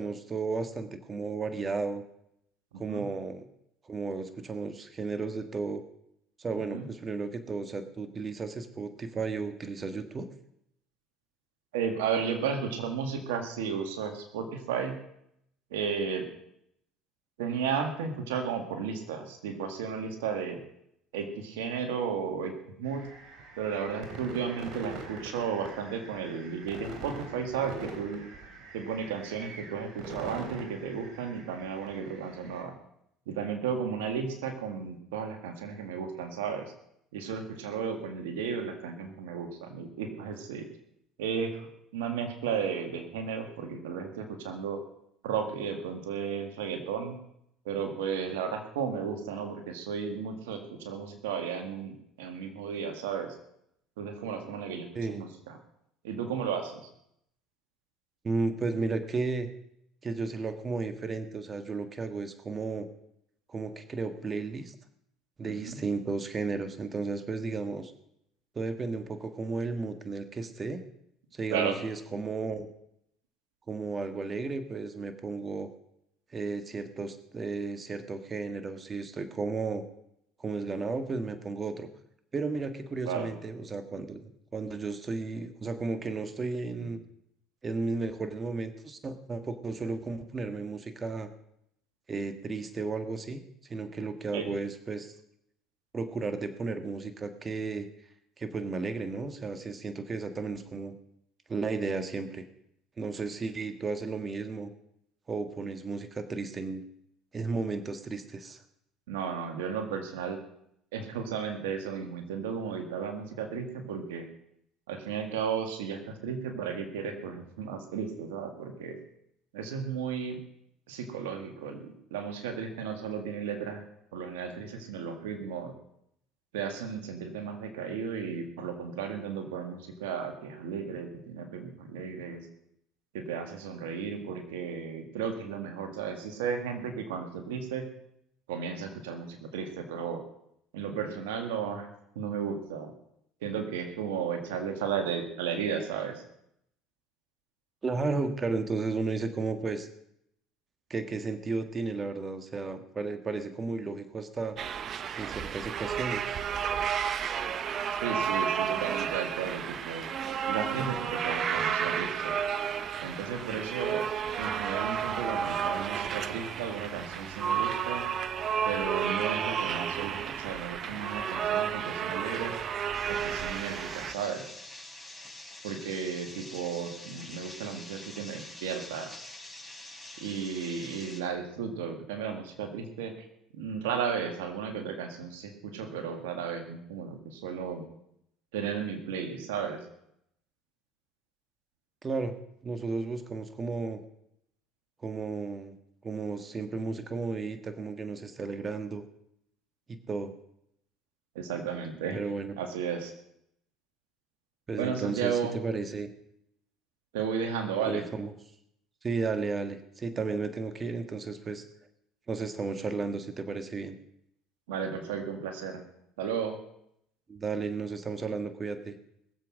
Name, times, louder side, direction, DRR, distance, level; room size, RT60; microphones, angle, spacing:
voice 1, 0.0-2.0 2.7-3.4 3.8-5.8 6.4-10.3 54.9-55.2 58.2-59.5 60.0-62.9 63.5-64.7 65.4-67.9 68.5-70.8 71.3-72.7 73.7-75.7 76.3-79.8 80.4-81.9 82.3-87.0 87.6-91.3 92.1-95.1 95.9-98.1 98.4-100.9 101.5-102.4 103.0-104.7 105.3-106.8 107.3-108.6 147.8-149.9 150.9-154.6 155.2-156.4 192.0-192.3 192.6-194.0 195.0-195.8 196.0-199.0 199.9-200.3 202.1-202.5 204.7-206.1 207.8-208.3 209.0-211.6 212.3-213.9 217.3-219.0, right 4 dB, 30° right, 9 dB, 1.6 m, -34 dB
voice 2, 2.7-3.0 6.7-6.8 11.7-15.0 15.7-16.3 17.4-20.6 21.1-22.5 22.8-23.1 23.6-28.2 28.7-32.7 33.3-36.7 37.1-40.7 41.2-41.7 41.9-44.8 45.2-47.2 47.7-53.4 54.0-55.6 56.0-56.9 65.4-65.8 71.5-71.8 83.0-83.3 86.8-86.9 94.3-94.5 109.1-110.4 110.9-114.3 114.9-119.0 119.5-120.4 120.9-123.8 124.1-125.7 126.5-132.4 133.1-137.9 138.5-140.2 140.7-141.9 142.2-142.9 143.4-146.2 158.0-160.1 160.5-162.4 163.0-164.0 164.4-168.0 168.6-172.6 173.1-174.5 175.6-179.1 180.2-183.2 183.5-187.8 188.5-189.8 201.4-202.2 202.6-203.1 204.8-205.6 207.1-208.0 214.7-215.8 216.2-216.6, right 7 dB, 90° right, 6 dB, 1.9 m, -34 dB
sound 1, 22.8-32.6, right 3 dB, 65° right, 3.2 m, -44 dB
sound 2, 154.6-174.1, right 8 dB, 50° right, 0.8 m, -31 dB
sound 3, 172.9-181.2, left 1 dB, ahead, 4.8 m, -46 dB
20.5 x 7.7 x 6.3 m, 0.75 s
supercardioid pair, 80°, 0 cm